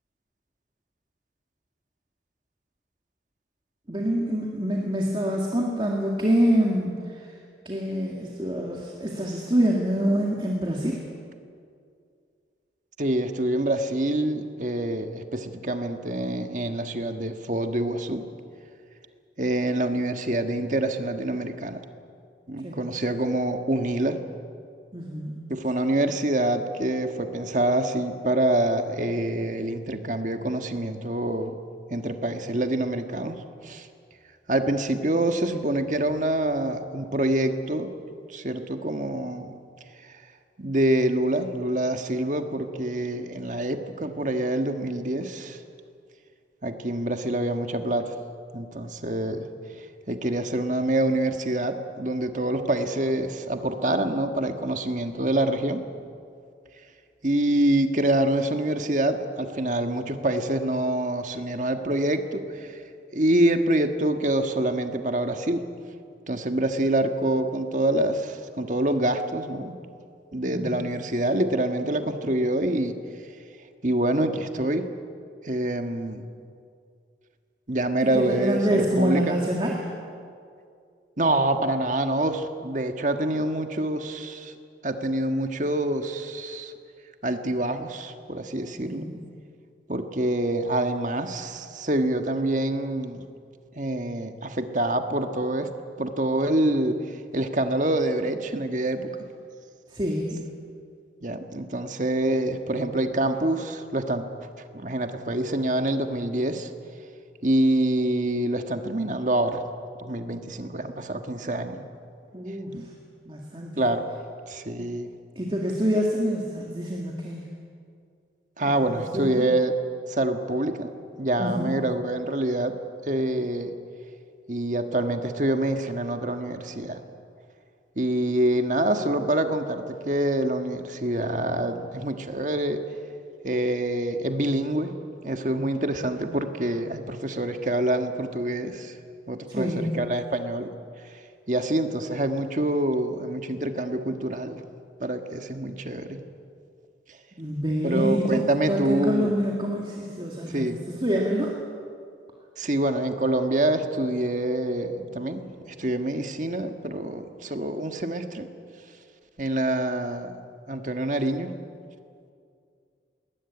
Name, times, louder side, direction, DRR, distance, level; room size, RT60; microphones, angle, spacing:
voice 1, 3.9-7.4 7.7-11.0 22.6-22.8 24.9-25.4 70.4-70.8 78.0-79.9 88.8-89.2 99.9-100.5 112.3-112.9 113.3-113.9 115.4-117.5 118.6-119.5 121.4-121.8 139.5-140.0 147.4-151.6, equal, 30° right, -1 dB, 2.1 m, -26 dB
voice 2, 13.0-18.3 19.4-21.8 22.5-24.2 25.5-31.5 31.9-33.4 33.6-33.9 34.5-37.9 38.3-39.6 40.6-45.6 46.6-48.1 48.5-49.5 49.8-55.8 57.2-62.8 63.1-65.6 66.3-69.7 70.3-73.0 73.8-74.9 75.4-76.2 77.7-79.4 81.2-84.5 84.8-86.7 87.2-89.1 89.9-93.2 93.7-95.7 96.0-99.2 101.2-104.3 104.7-106.7 107.4-109.6 110.0-111.9 112.7-112.9 113.8-114.1 114.5-115.1 118.6-119.7 120.1-120.9 121.2-122.7 123.0-123.7 124.5-127.0 127.9-132.8 133.4-134.9 135.2-138.9 139.3-140.7 141.5-144.6 145.0-146.2 147.8-149.3 150.5-150.8 152.6-158.5 159.4-160.3 160.7-161.5, right 1 dB, 45° right, 6 dB, 1.5 m, -26 dB
20.5 x 19.5 x 9.8 m, 2.3 s
head